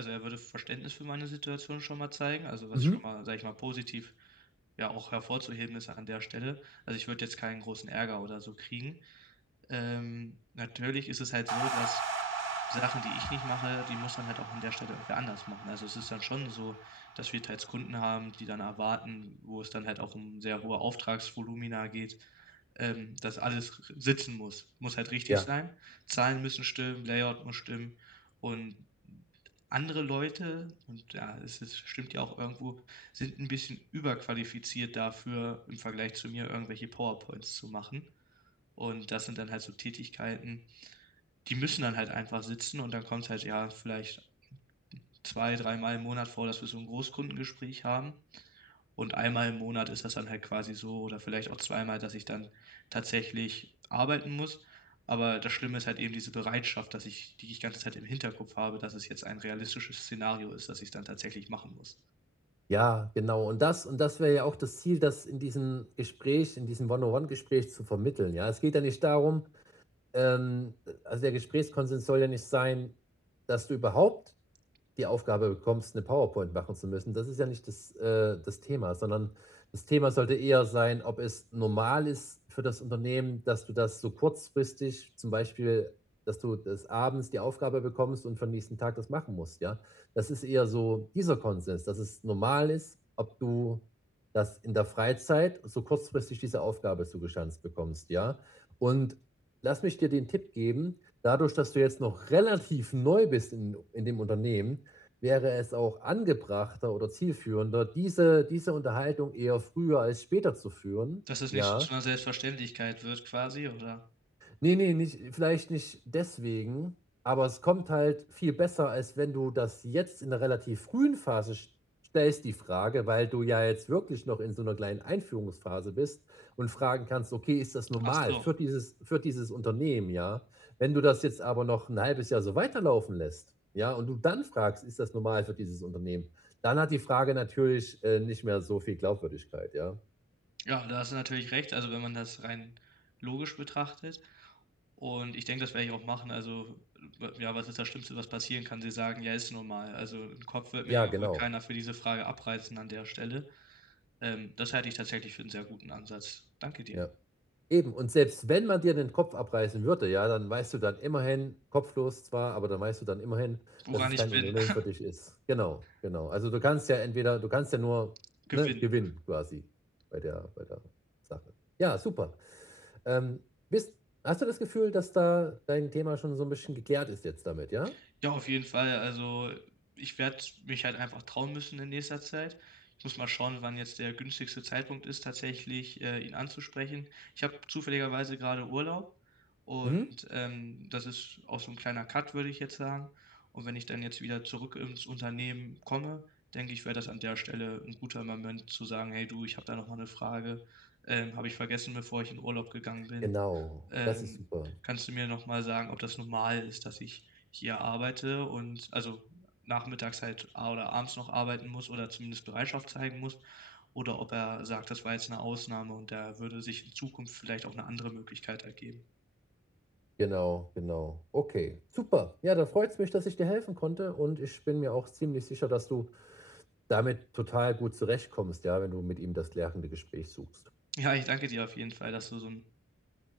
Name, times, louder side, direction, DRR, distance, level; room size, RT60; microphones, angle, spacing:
voice 1, 0.0-4.4 4.8-9.3 9.7-12.0 12.7-28.7 29.1-29.2 29.7-38.0 38.8-41.1 41.5-44.2 44.9-45.0 45.2-53.7 53.9-61.9 111.3-114.0 128.0-128.4 140.7-142.7 143.2-144.5 145.0-146.7 147.0-153.9 154.2-157.0 163.8-164.8 168.5-168.8 177.8-179.6 180.0-189.0 189.7-196.2 196.5-203.3 203.9-204.4 204.8-207.2 207.5-219.0 230.9-232.6, right 3 dB, 45° right, 9 dB, 1.9 m, -37 dB
sound 1, 11.5-18.0, right 4 dB, 65° right, 2.1 m, -38 dB
voice 2, 62.7-69.4 70.1-72.9 73.5-74.2 75.0-85.9 86.3-92.9 93.2-93.8 94.3-99.1 99.6-100.9 101.2-111.2 111.5-111.9 114.4-116.9 117.2-121.7 122.1-133.4 133.7-136.2 136.6-140.0 150.9-151.4 156.9-157.1 157.7-164.7 165.0-165.1 165.5-168.1 168.5-169.6 170.1-170.8 171.3-171.4 171.8-173.4 173.7-173.9 174.2-178.0 189.8-190.1 203.2-204.2 204.5-204.7 220.2-226.6 226.9-230.5, right 1 dB, 15° right, 12 dB, 0.6 m, -31 dB
18.5 x 13.0 x 3.2 m, 0.31 s
head